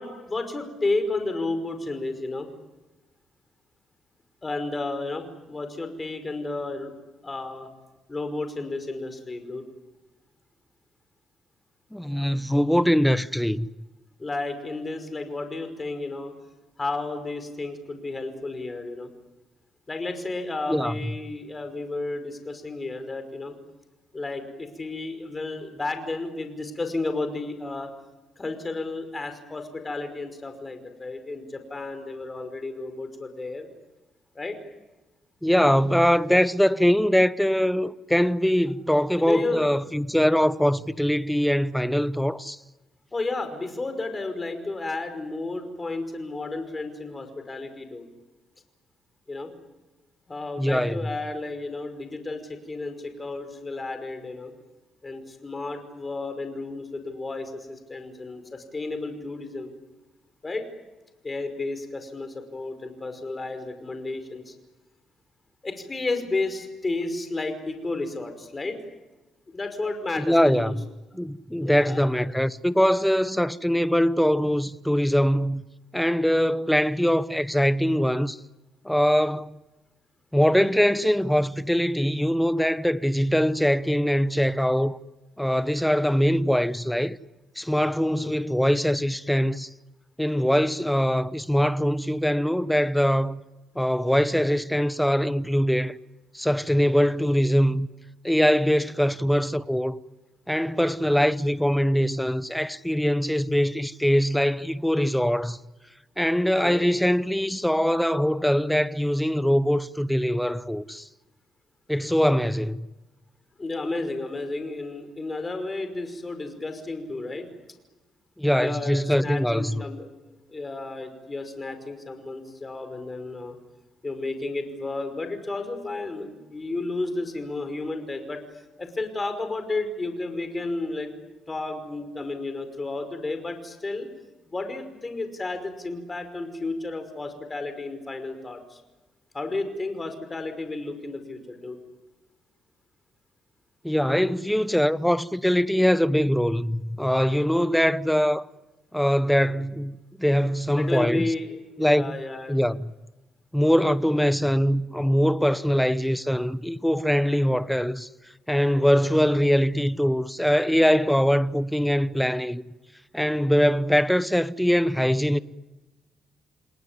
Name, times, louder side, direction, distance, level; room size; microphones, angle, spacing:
voice 1, 0.0-2.5 4.4-6.9 7.2-7.7 8.1-9.6 14.2-16.3 16.8-19.1 19.9-23.5 24.1-27.9 28.4-33.7 34.4-34.6 39.2-39.7 43.1-48.1 49.3-49.5 50.3-54.5 55.0-59.7 60.4-60.7 61.2-64.5 65.6-68.8 69.5-70.8 71.6-72.2 88.2-88.5 106.6-106.9 113.6-117.5 118.6-120.1 120.5-123.6 124.0-128.4 128.8-131.1 131.5-134.1 134.5-138.8 139.3-141.8 144.1-144.4 147.4-147.7 150.8-152.6, left 2 dB, 25° left, 5.3 m, -32 dB
voice 2, 11.9-13.7 20.7-20.9 35.4-42.6 50.6-51.1 70.2-70.8 71.1-75.6 75.9-78.4 78.8-79.6 80.3-85.0 85.4-87.2 87.6-89.7 90.2-93.4 93.7-96.0 96.3-97.9 98.2-100.0 100.5-105.6 106.2-111.1 111.9-112.8 118.4-119.8 143.8-148.5 148.9-151.3 151.8-152.2 152.5-152.9 153.5-158.1 158.5-162.6 163.1-165.4, equal, 5° left, 0.9 m, -22 dB
29.5 x 20.0 x 9.8 m
cardioid pair, 90°, 0 cm